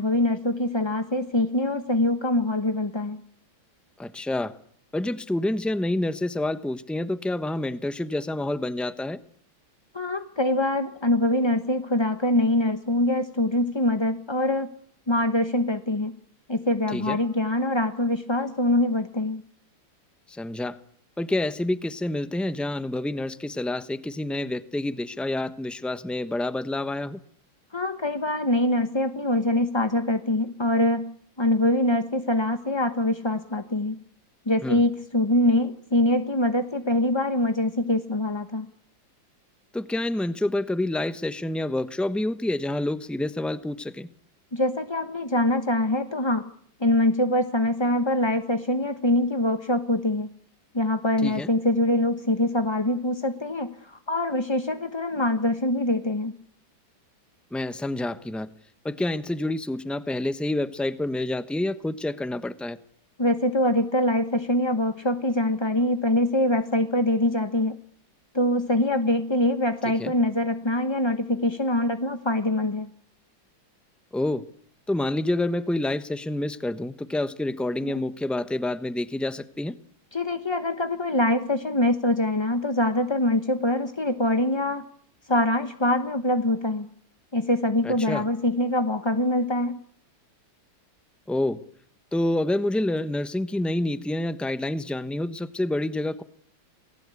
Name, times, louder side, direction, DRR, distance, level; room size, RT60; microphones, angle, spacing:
voice 1, 0.0-3.2 9.9-14.7 15.1-16.2 16.5-19.4 27.7-34.0 34.5-38.7 44.5-46.5 46.8-50.3 50.7-56.4 63.2-67.8 68.3-72.9 77.9-78.0 80.1-84.8 85.3-86.9 87.3-89.8, left 1 dB, 20° left, 7 dB, 0.8 m, -24 dB
voice 2, 4.0-4.5 4.9-9.2 16.9-17.2 20.3-20.8 21.2-27.2 34.6-34.8 39.7-44.1 51.2-51.5 57.5-58.5 58.8-62.8 70.0-70.1 74.1-74.4 74.9-79.8 87.8-88.3 91.3-91.6 92.1-96.2, left 1 dB, ahead, 12 dB, 0.4 m, -28 dB
29.0 x 19.5 x 8.4 m, 0.63 s
omnidirectional pair, 2.2 m